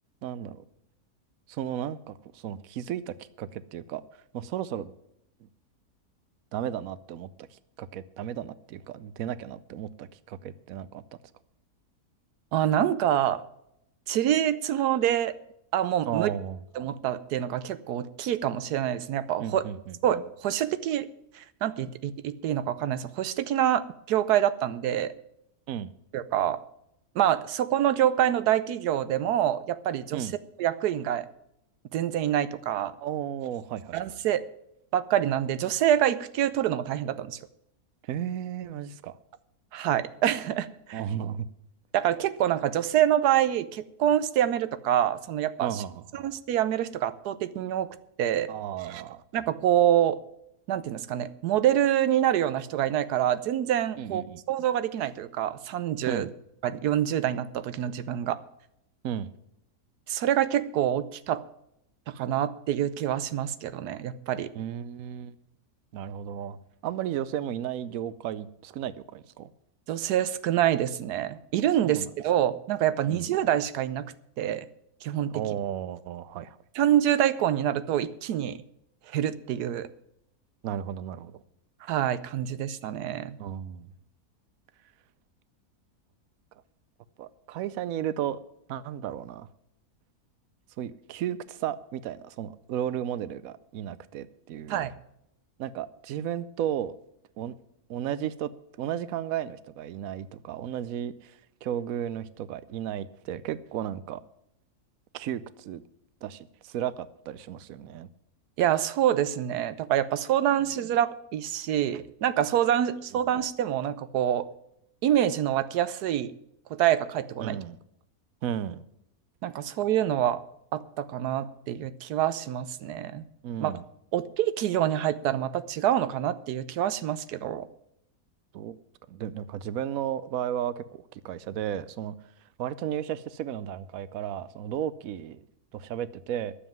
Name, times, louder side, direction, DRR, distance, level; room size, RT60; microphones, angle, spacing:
voice 1, 0.2-0.6 1.5-4.0 4.3-4.9 5.4-5.5 6.5-7.5 7.8-11.0 16.1-16.6 19.4-20.0 25.7-25.9 30.1-30.3 33.0-34.0 38.0-39.2 40.9-41.5 45.6-46.2 48.5-49.2 54.0-54.4 56.1-56.3 59.0-59.3 64.5-65.3 65.9-66.6 66.8-69.5 71.8-72.1 73.0-73.3 75.3-76.6 80.6-81.3 83.4-83.9 87.2-88.4 88.7-89.5 90.8-94.9 95.6-97.0 97.4-97.5 97.9-98.5 98.8-104.2 105.1-105.8 106.2-108.1 117.4-117.8 118.4-118.8 123.4-123.8 128.5-128.8 129.1-130.8 131.1-132.1 132.6-135.4 135.7-136.5, right 10 dB, 70° right, 16 dB, 1.0 m, -34 dB
voice 2, 12.5-13.4 14.1-15.4 15.7-16.3 16.8-19.6 20.0-21.1 21.3-25.1 26.1-26.6 27.2-30.3 30.6-31.3 31.9-32.9 33.9-34.4 34.9-37.4 39.7-41.0 41.9-45.8 46.1-47.9 48.2-48.5 48.9-49.0 49.3-50.2 50.7-54.2 54.5-56.3 56.6-58.4 60.1-61.4 62.1-64.5 69.9-74.1 74.4-74.7 75.0-75.4 76.7-78.6 79.1-79.9 81.9-83.4 94.7-94.9 108.6-114.5 115.0-116.3 116.7-117.6 119.4-120.4 120.7-123.2 123.6-123.7 124.1-127.7, right 11 dB, 85° right, 14 dB, 1.2 m, -26 dB
10.0 x 7.4 x 9.3 m, 0.77 s
omnidirectional pair, 1.6 m